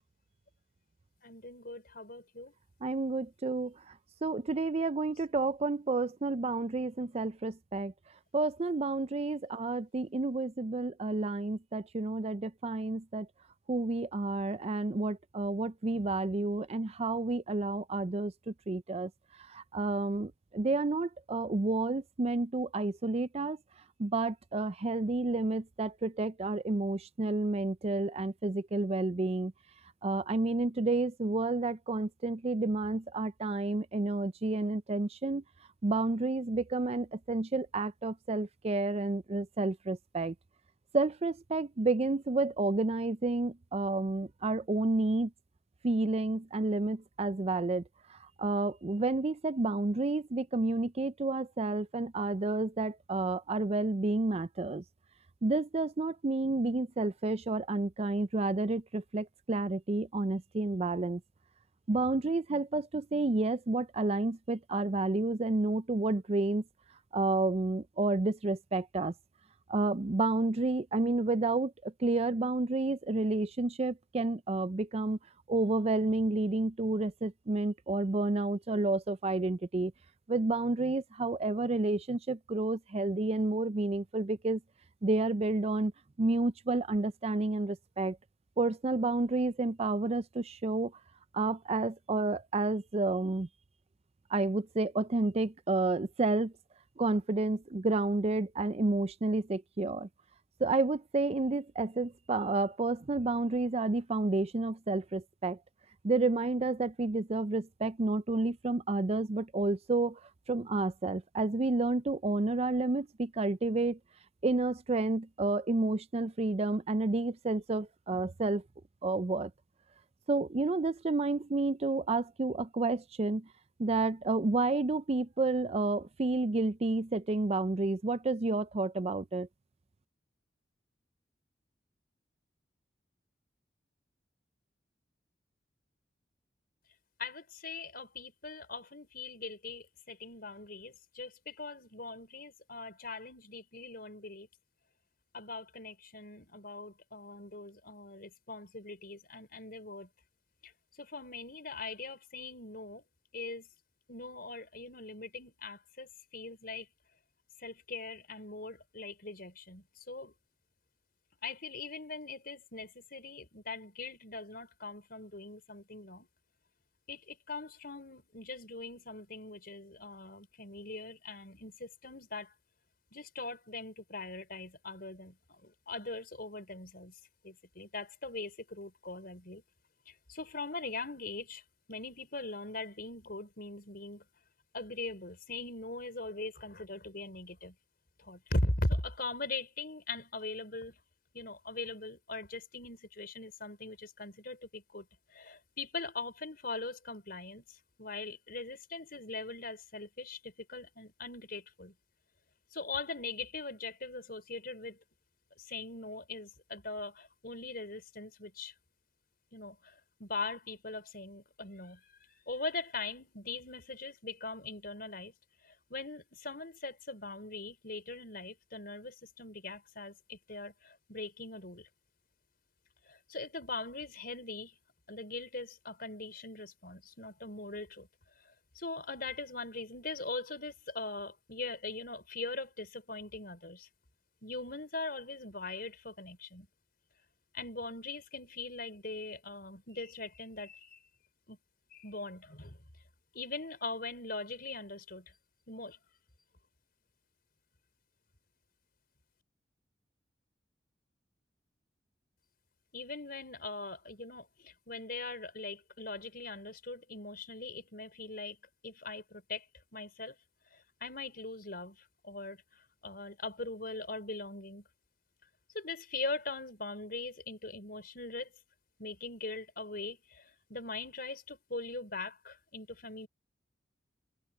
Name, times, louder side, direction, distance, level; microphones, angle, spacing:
voice 1, 1.2-2.5 137.2-144.5 145.3-150.1 151.0-153.0 153.3-153.7 154.1-156.9 157.6-160.3 161.4-166.3 167.1-172.5 173.1-177.1 177.4-179.6 180.3-181.6 181.9-184.2 184.7-187.7 188.2-191.0 191.3-195.1 195.3-197.6 198.0-201.9 202.7-205.0 205.7-208.7 209.5-212.0 212.5-215.3 215.6-221.9 223.1-224.7 225.1-228.1 228.8-233.9 234.4-236.7 237.5-241.0 241.5-241.6 241.9-242.8 243.3-245.2 245.7-246.0 252.9-258.6 258.8-259.6 259.9-260.4 260.7-262.0 262.2-262.6 263.0-264.8 265.7-268.5 269.0-273.3, left 3 dB, 55° left, 5.6 m, -41 dB
voice 2, 2.8-3.8 4.2-7.9 8.3-13.3 13.7-19.1 19.5-23.6 24.0-29.5 30.0-35.4 35.8-40.3 40.9-45.3 45.8-47.8 48.1-54.8 55.4-61.2 61.9-66.6 67.1-69.1 69.7-75.2 75.5-79.9 80.3-84.6 85.0-85.9 86.2-88.2 88.6-90.9 91.3-93.5 94.3-96.5 97.0-100.1 100.6-105.6 106.0-110.2 110.5-114.0 114.4-118.6 119.0-119.5 120.3-123.4 123.8-129.5, right 2 dB, 35° right, 0.5 m, -30 dB
head